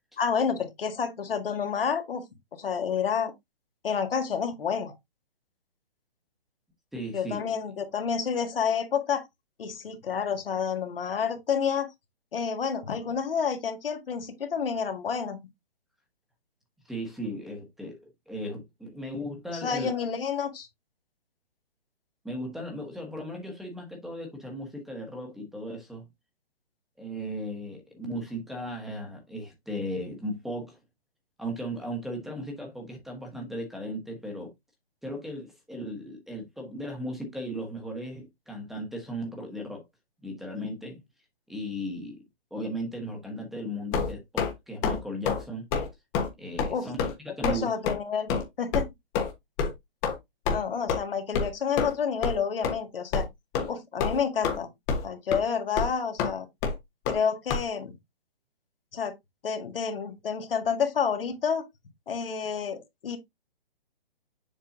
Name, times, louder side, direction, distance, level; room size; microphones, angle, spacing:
voice 1, 0.2-2.2 2.6-3.3 3.8-4.9 7.1-9.3 9.6-11.9 12.3-15.4 19.5-20.7 46.7-46.9 47.5-48.3 48.6-48.9 50.5-53.3 53.7-54.7 55.0-56.5 57.1-57.9 58.9-59.2 59.4-61.7 62.1-63.2, left 6 dB, 65° left, 1.9 m, -29 dB
voice 2, 6.9-7.5 16.9-18.0 18.3-19.9 22.2-26.1 27.0-30.8 31.4-34.5 35.0-39.8 40.2-41.0 41.5-42.1 42.5-45.7 46.4-47.0 47.2-47.7, equal, ahead, 1.4 m, -36 dB
sound 1, 43.9-44.5 44.8-45.0 45.2-45.4 45.7-45.9 46.1-46.3 46.6-46.7 47.0-47.1 47.4-47.6 47.9-48.0 48.3-48.4 48.7-48.8 49.1-49.3 49.6-49.7 50.0-50.1 50.5-50.6 50.9-51.0 51.3-51.5 51.8-51.9 52.2-52.4 52.6-52.7 53.1-53.3 53.5-53.7 54.0-54.6 54.9-55.1 55.3-55.4 55.8-55.9 56.2-56.3 56.6-56.7 57.1-57.2 57.5-57.6, left 5 dB, 20° left, 1.2 m, -27 dB
7.3 x 5.3 x 2.6 m
hypercardioid pair, 150°, 30 cm